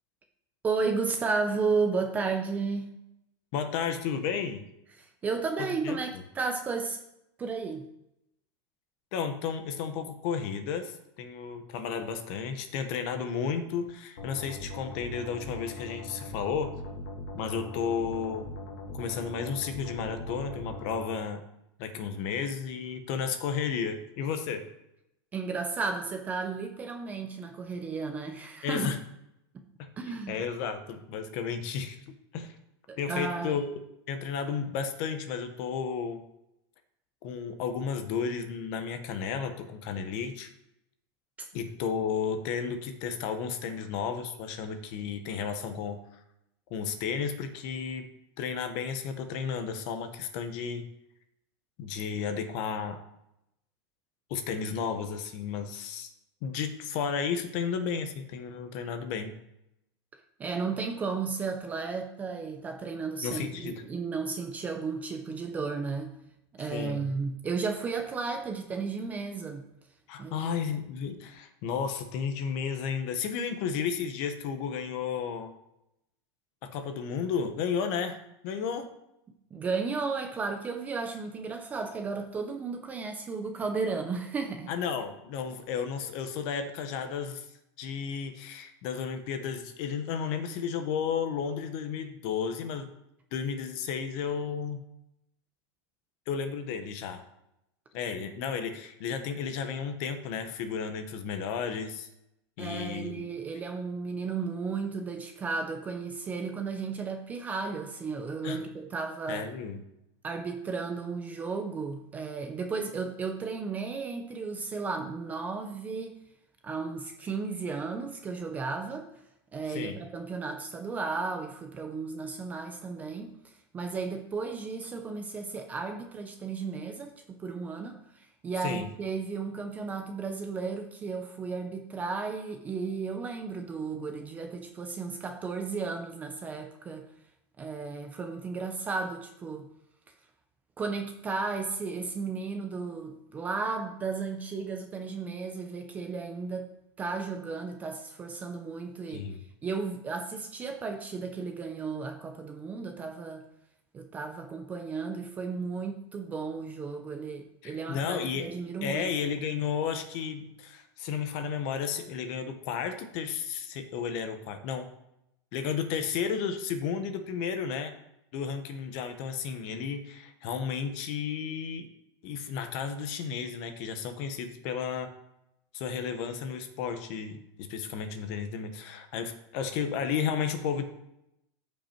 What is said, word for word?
Oi, Gustavo, boa tarde. Boa tarde, tudo bem? Eu tô Quanto bem, como é que tempo? tá as coisas por aí? Então, tão, estão um pouco corridas, tenho trabalhado bastante, tenho treinado muito. Eu não sei se te contei desde a última vez que a gente se falou, mas eu tô começando mais um ciclo de maratona, tenho uma prova daqui a uns meses e tô nessa correria. E você? Engraçado, você tá literalmente na correria, né? Ex- É, exato, basicamente. Tenho Ah, feito, tenho treinado bastante, mas eu tô com algumas dores na minha canela, tô com canelite. E tô tendo que testar alguns tênis novos, tô achando que tem relação com, com os tênis, porque treinar bem assim eu tô treinando, é só uma questão de, de adequar os tênis novos, assim, mas de fora isso, tô indo bem, assim, tenho treinado bem. é, não tem como ser atleta e tá treinando No sempre sentido, e não sentir algum tipo de dor, né? É, sim. eu já fui atleta de tênis de mesa. Ai, vi- nossa, tênis de mesa ainda. Você viu, inclusive, esses dias que o Hugo ganhou a Copa do Mundo? Ganhou, né? Ganhou. Ganhou, é claro que eu vi, eu acho muito engraçado que agora todo mundo conhece o Hugo Calderano. Ah, não, não, eu não, eu sou da época já das de das Olimpíadas. Ele, eu não lembro se ele jogou Londres dois mil e doze, mas dois mil e dezesseis eu eu lembro dele já. É, ele- não, ele, ele já tem, ele já vem há um tempo, né, figurando entre os melhores É, ele, e ele é um menino muito dedicado. Eu conheci ele quando a gente era pirralho, assim. Eu, eu lembro que eu tava sério. arbitrando um jogo. É, depois eu, eu treinei entre os, sei lá, nove a uns quinze anos que eu jogava. É, ia para Sim. campeonato estadual e fui para alguns nacionais também. Mas aí depois disso eu comecei a ser árbitra de tênis de mesa, tipo, por um ano. E aí Sim. teve um campeonato brasileiro que eu fui arbitrar e, e eu lembro do Hugo, ele devia ter, tipo assim, uns quatorze anos nessa época. É, foi muito engraçado, tipo, conectar esse, esse menino do, lá das antigas do tênis de mesa e ver que ele ainda tá jogando e tá se esforçando muito. E, Sim. e eu assisti a partida que ele ganhou a Copa do Mundo, eu tava, eu tava acompanhando e foi muito bom o jogo. Ele, ele é um Não, atleta que eu e admiro é, e muito. ele ganhou, acho que, se não me falha a memória, se- ele ganhou do quarto, terceiro, ou ele era o quarto? Não. Ele ganhou do terceiro, do segundo e do primeiro, né? Do ranking mundial. Então, assim, ele realmente, e na casa dos chineses, né? Que já são conhecidos pela sua relevância no esporte, especificamente no tênis de mesa. Aí, eu acho que ali realmente o povo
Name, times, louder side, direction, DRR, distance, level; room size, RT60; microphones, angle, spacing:
voice 1, 0.6-2.9 5.0-7.0 7.4-7.9 25.3-28.9 30.0-30.4 32.9-33.6 41.4-41.5 60.4-66.2 66.5-69.7 70.2-70.6 79.5-84.7 102.6-109.5 110.2-116.2 116.6-119.1 119.5-137.1 137.6-139.7 140.8-146.7 147.0-149.3 149.6-153.4 153.9-159.1, right 4 dB, 10° right, 4 dB, 0.6 m, -34 dB
voice 2, 3.5-4.6 5.6-6.0 9.1-16.7 17.3-18.5 18.9-21.4 21.8-24.6 28.6-29.0 29.8-29.9 30.3-32.6 33.0-33.7 34.1-36.2 37.2-40.5 41.5-46.2 46.7-48.1 48.4-50.8 51.8-53.0 54.3-56.1 56.4-59.4 63.2-63.8 66.7-67.1 70.1-75.5 76.6-78.9 84.7-87.5 87.8-92.9 93.3-94.8 96.3-97.2 97.9-102.1 102.6-103.2 108.4-108.6 109.3-109.8 119.7-120.0 128.6-128.9 149.1-149.4 157.6-158.5 158.8-164.9 165.5-168.0 168.3-171.9 172.2-175.1 175.7-180.8, left 6 dB, 35° left, 8 dB, 1.0 m, -33 dB
sound 1, 14.2-21.0, left 1 dB, 50° left, 2.2 m, -40 dB
14.0 x 5.5 x 4.5 m, 0.83 s
supercardioid pair, 180°, 14 cm